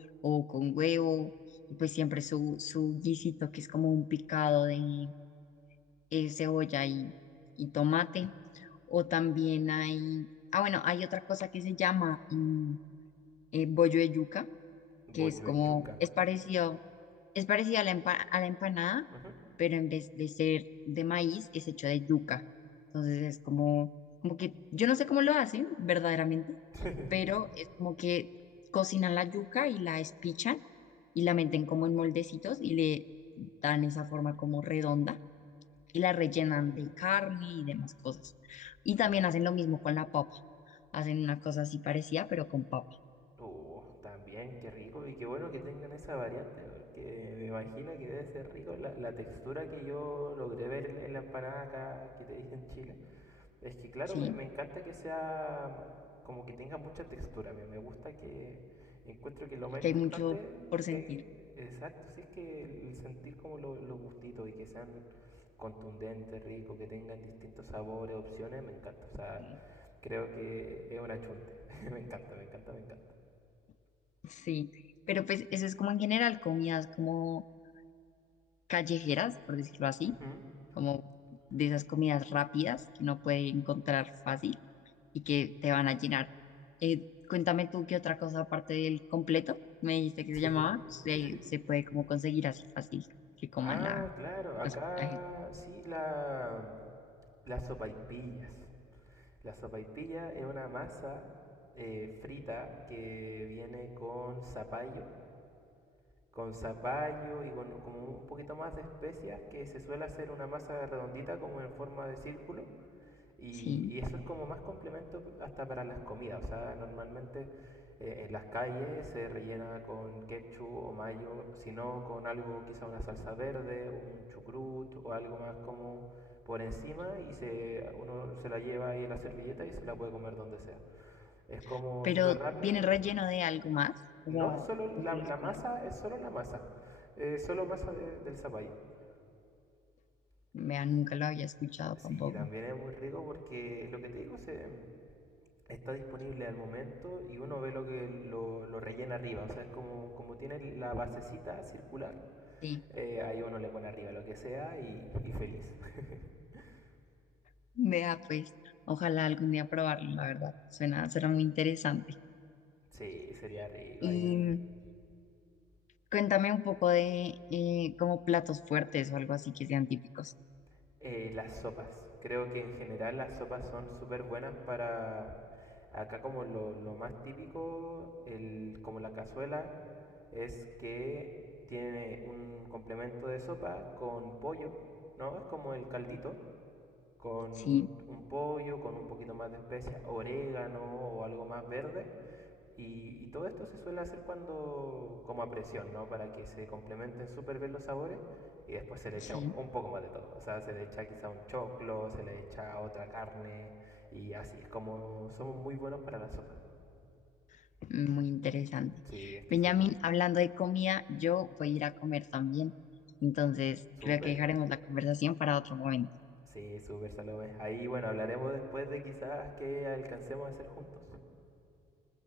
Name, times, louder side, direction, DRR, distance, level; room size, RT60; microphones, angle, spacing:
voice 1, 0.2-1.3 1.7-5.1 6.1-7.1 7.6-10.3 10.5-12.8 13.5-14.5 15.1-16.8 17.3-19.1 19.6-22.4 22.9-23.9 24.2-26.6 27.1-28.3 28.7-30.6 31.1-33.0 33.4-35.2 35.9-38.2 38.5-40.3 40.9-42.8 54.1-54.4 59.8-60.4 60.7-61.2 74.2-74.7 75.1-77.4 78.7-80.1 80.8-81.0 81.5-84.6 85.1-86.3 86.8-93.1 93.4-94.1 94.6-95.2 113.6-113.9 132.0-132.4 132.6-133.9 134.3-134.6 135.1-135.2 140.5-142.5 152.6-152.8 157.8-158.5 158.9-162.0 164.0-164.6 166.1-170.3 187.7-187.9 199.2-199.5 207.8-212.7 213.2-216.1, left 10 dB, 45° left, 14 dB, 0.6 m, -32 dB
voice 2, 15.1-16.0 19.1-19.3 26.7-27.2 43.4-59.8 60.1-71.4 71.7-73.0 80.0-80.4 90.3-90.7 91.1-91.4 93.6-96.8 97.4-98.7 99.1-101.3 101.7-105.1 106.3-112.7 113.1-132.8 134.3-138.7 142.0-144.9 145.7-152.1 152.5-156.9 162.9-164.4 171.0-179.7 180.3-181.3 181.7-184.7 185.2-186.4 187.2-192.5 192.8-198.2 198.7-206.6 209.0-209.7 214.0-214.3 216.5-221.2, equal, 20° right, 3 dB, 2.6 m, -42 dB
26.0 x 20.0 x 8.2 m, 2.6 s
cardioid pair, 110°, 17 cm